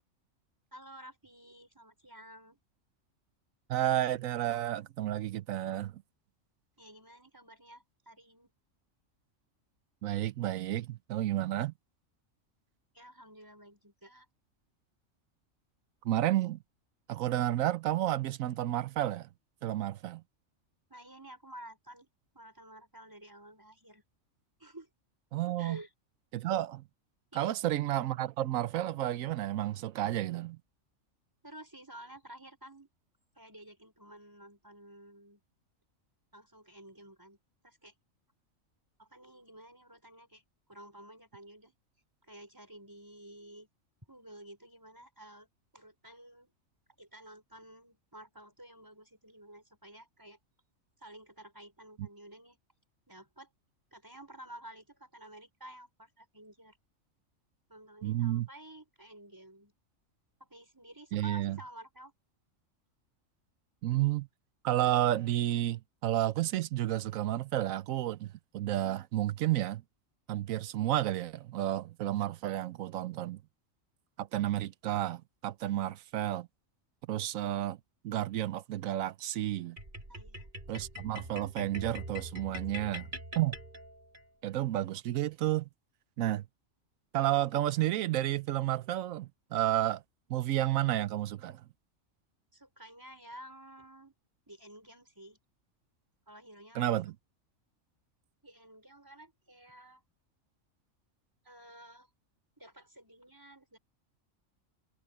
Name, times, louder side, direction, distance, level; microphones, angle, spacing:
voice 1, 0.7-2.6 6.8-8.5 12.9-14.3 20.9-24.0 24.6-24.9 25.6-25.9 27.3-27.6 31.4-32.9 33.4-35.4 36.3-37.4 37.6-37.9 39.0-40.4 40.7-41.7 42.2-43.7 44.1-45.5 45.7-46.5 47.0-50.4 51.0-52.6 53.1-53.5 53.9-56.8 57.7-59.7 60.4-62.1 75.6-76.0 80.1-80.5 92.5-94.2 94.5-95.4 96.3-97.1 98.4-100.0 101.4-102.1 102.6-103.8, right 1 dB, 15° right, 5.2 m, -52 dB
voice 2, 3.7-6.0 10.0-11.7 16.0-16.6 17.1-19.3 19.6-20.2 25.3-25.8 26.3-26.8 27.4-30.6 52.0-52.1 58.0-58.5 61.1-61.6 63.8-64.3 64.6-69.8 70.3-73.4 74.2-76.5 77.1-77.8 78.0-79.8 80.7-83.1 83.3-83.6 84.4-85.7 86.2-86.4 87.1-90.0 90.3-91.6 96.7-97.1, right 13 dB, 85° right, 1.1 m, -31 dB
sound 1, 79.8-84.2, equal, 40° right, 5.2 m, -43 dB
omnidirectional pair, 1.4 m